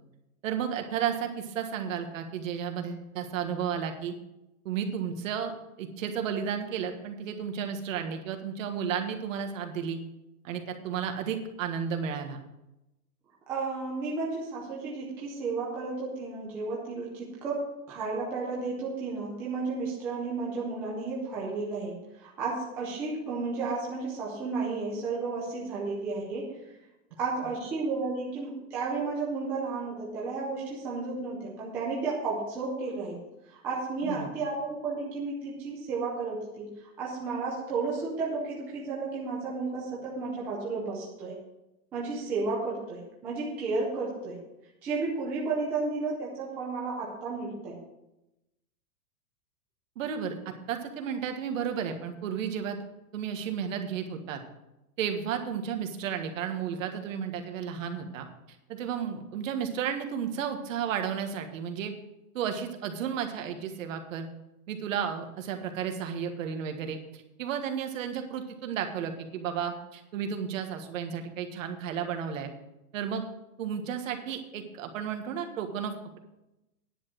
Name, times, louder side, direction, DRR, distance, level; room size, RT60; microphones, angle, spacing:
voice 1, 0.4-4.1 4.6-5.5 5.8-10.0 10.4-12.4 34.1-34.3 49.9-52.8 53.1-54.4 55.0-58.3 58.7-61.9 62.3-64.3 64.7-72.5 72.9-73.2 73.6-76.2, right 8 dB, 60° right, 6 dB, 1.6 m, -33 dB
voice 2, 13.5-26.5 27.2-33.2 33.5-41.4 41.9-44.4 44.8-47.8, right 4 dB, 5° right, -5 dB, 0.5 m, -33 dB
10.0 x 7.5 x 6.2 m, 0.92 s
supercardioid pair, 175°, 45 cm